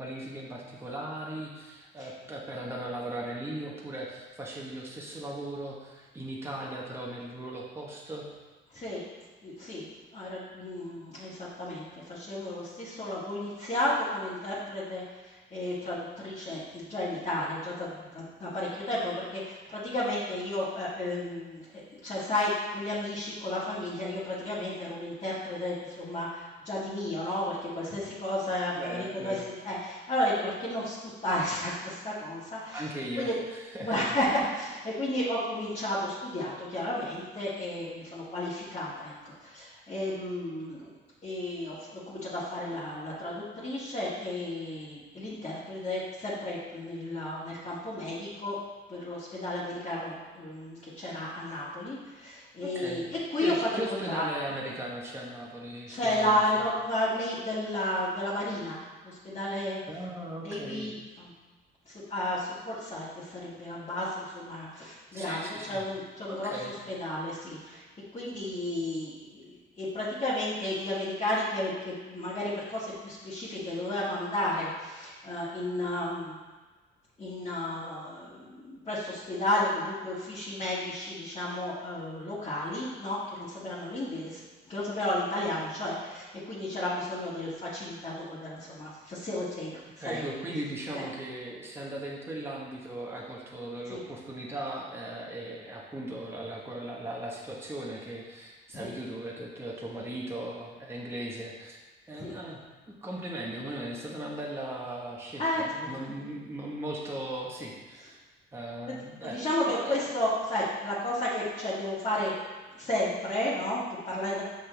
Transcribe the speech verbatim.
qualifiche in particolari eh, per andare a lavorare lì, oppure facevi lo stesso lavoro in Italia però nel ruolo opposto? Sì, sì, esattamente, facevo lo stesso lavoro, ho iniziato come interprete e traduttrice già in Italia, già da, da, da parecchio tempo, perché praticamente io, eh, cioè sai, con gli amici, con la famiglia, io praticamente ero un interprete, insomma, già di mio, no? Perché qualsiasi cosa eh, eh, eh. allora perché non sfruttare questa cosa? Anche io. Quindi, e quindi ho cominciato, ho studiato chiaramente e mi sono qualificata, ecco. E, e ho, ho cominciato a fare la, la traduttrice e, e l'interprete sempre nel, nel campo medico per l'ospedale americano um, che c'era a Napoli. Okay. E, e qui ho fatto che ospedale americano c'è a Napoli? C'è la, la, della, della Marina, l'ospedale oh, okay. Navy a Support Site, che sarebbe a base, insomma, grande, sì, c'è un, c'è un grosso okay. ospedale, sì. E quindi e praticamente gli americani che, che magari per cose più specifiche dovevano andare uh, in, uh, in uh, presso ospedali, comunque uffici medici, diciamo, uh, locali, no? Che non sapevano l'inglese, che non sapevano l'italiano, cioè, e quindi c'era bisogno del facilitato, insomma, facilitator. Ecco, quindi diciamo eh. che sei andata in quell'ambito, hai colto sì. l'opportunità eh, e appunto la, la, la, la situazione che sai tu dove tuo marito era inglese. Eh, sì. Complimenti, è stata una bella scelta, eh. m- molto sì. Uh, diciamo che questo, sai, la cosa che cioè, devo fare sempre, no? Che parlare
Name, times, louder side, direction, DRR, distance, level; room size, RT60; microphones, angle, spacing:
voice 1, 0.0-8.2 28.8-29.5 32.7-33.3 33.7-34.0 52.6-53.1 53.4-56.7 59.9-60.9 65.1-65.8 66.3-66.7 90.0-101.8 102.1-102.6 102.9-108.2 108.5-110.0, right 1 dB, 10° right, -3 dB, 1.2 m, -38 dB
voice 2, 9.4-32.9 33.2-33.4 33.8-40.9 41.2-48.6 48.9-53.0 53.3-54.3 55.9-59.8 60.4-61.3 61.9-66.5 66.9-67.8 68.1-76.4 77.2-90.3 90.9-91.0 93.9-94.0 98.7-98.9 102.2-102.3 105.4-106.0 108.9-112.3 112.7-114.4, left 1 dB, 30° left, -9 dB, 1.9 m, -33 dB
6.5 x 5.9 x 3.4 m, 1.3 s
cardioid pair, 90°, 20 cm